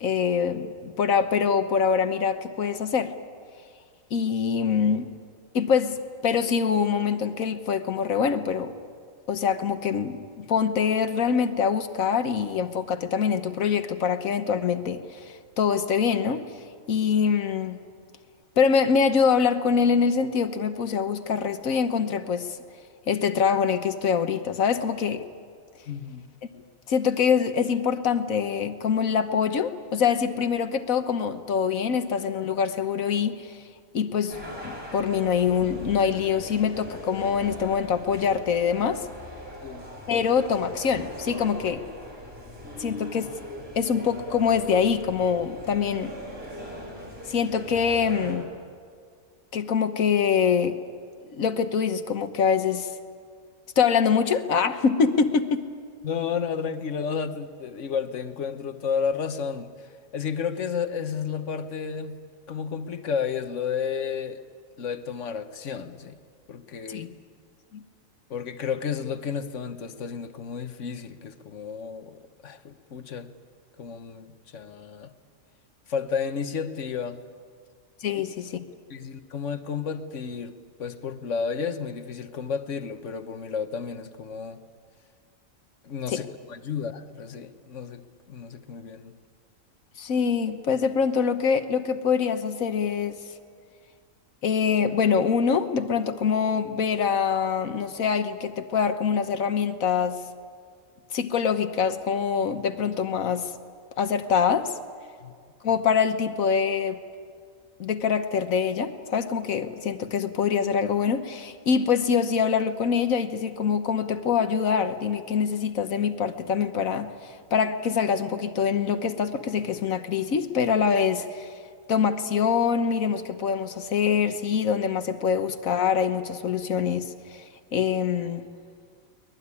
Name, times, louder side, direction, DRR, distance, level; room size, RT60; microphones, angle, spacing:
voice 1, 0.0-3.1 4.1-5.1 5.5-8.7 9.3-16.4 16.9-17.8 18.6-22.6 23.1-25.2 26.9-33.6 33.9-34.4 34.6-39.1 40.1-41.8 42.8-43.3 43.7-46.1 47.3-48.5 49.5-50.8 51.3-52.9 53.8-55.6 66.9-67.1 67.7-67.8 78.0-78.6 86.1-86.2 90.0-93.2 94.4-100.2 101.1-103.5 104.0-104.7 105.6-107.0 107.8-121.5 121.9-127.4 127.7-128.5, left 6 dB, 85° left, 9 dB, 1.5 m, -24 dB
voice 2, 25.9-26.3 39.6-39.9 56.0-64.4 64.8-66.2 66.5-67.1 68.3-73.3 73.8-75.1 75.9-77.2 78.9-84.6 85.8-89.2 105.2-105.3, left 6 dB, 65° left, 10 dB, 1.4 m, -32 dB
sound 1, 34.3-48.3, equal, 45° right, 6.1 m, -40 dB
23.5 x 19.5 x 9.8 m, 2.1 s
omnidirectional pair, 1.4 m